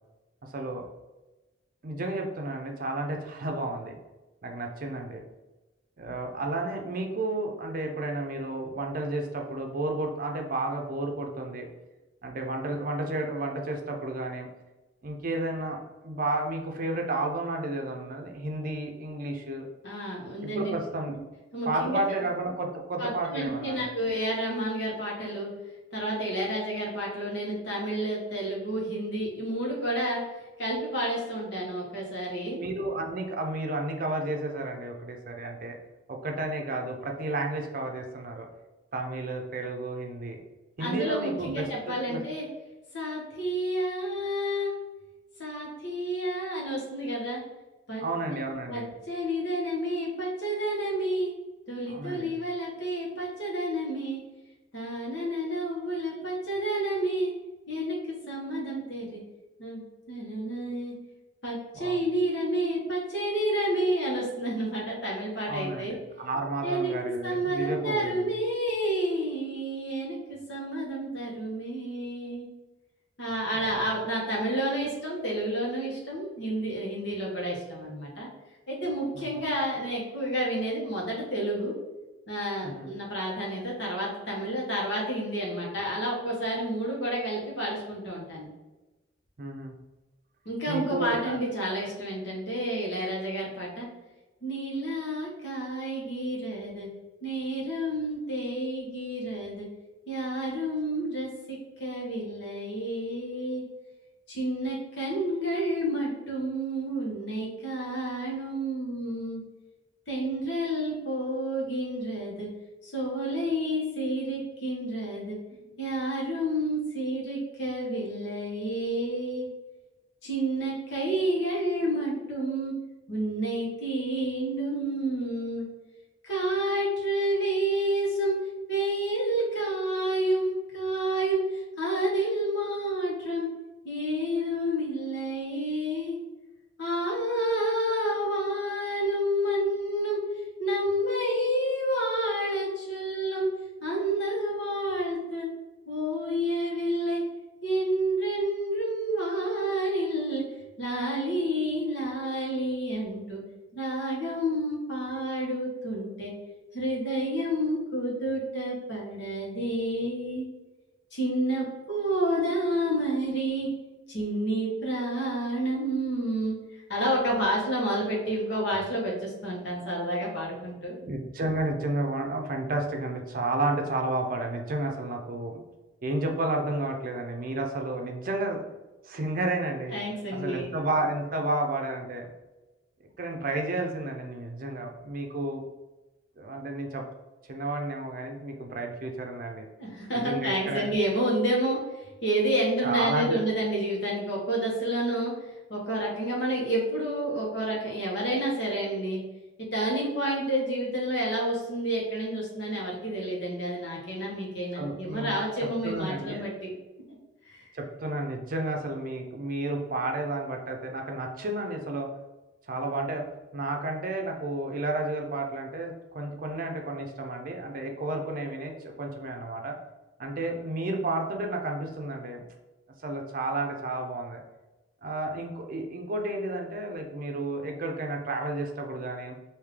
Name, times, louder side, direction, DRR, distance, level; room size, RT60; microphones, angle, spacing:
voice 1, 0.5-0.9 1.8-4.0 4.4-5.2 6.0-11.7 12.2-14.5 15.0-19.6 20.4-21.2 21.7-24.1 32.5-35.8 36.1-38.5 38.9-40.4 40.8-42.2 48.0-48.9 51.9-52.3 61.7-62.0 65.5-68.2 73.5-73.8 79.1-79.5 82.6-82.9 89.4-89.7 90.7-91.4 115.5-115.7 171.0-175.6 176.0-178.6 179.0-180.0 180.4-182.3 183.2-185.6 186.4-187.0 187.4-189.7 190.1-191.0 192.8-193.4 204.8-205.3 205.6-206.4 207.7-212.1 212.7-213.3 213.5-219.8 220.2-222.4 223.0-224.4 225.0-229.4, right 2 dB, 50° right, 3 dB, 0.5 m, -32 dB
voice 2, 19.8-20.7 21.5-22.0 23.0-25.5 25.9-30.2 30.6-32.6 40.8-42.4 42.9-44.7 45.4-47.4 47.9-48.0 48.3-48.4 48.7-51.3 51.7-54.2 54.7-57.3 57.7-59.2 59.6-59.8 60.1-60.9 61.4-66.0 66.6-66.9 67.2-72.5 73.2-78.3 78.7-81.7 82.3-88.5 90.4-93.9 94.4-96.9 97.2-99.7 100.1-103.6 104.3-109.4 110.1-112.5 112.8-115.4 115.8-119.5 120.2-122.7 123.1-125.6 126.2-128.4 128.7-133.5 133.8-136.2 136.8-140.2 140.6-143.5 143.8-145.5 145.9-147.2 147.6-150.5 150.8-153.4 153.7-156.3 156.7-160.5 161.1-163.7 164.1-166.6 166.9-170.9 179.9-180.7 189.8-195.3 195.7-199.2 199.6-206.7 207.4-207.7, right 1 dB, 70° left, -3 dB, 1.2 m, -30 dB
3.6 x 2.7 x 3.2 m, 1.1 s
head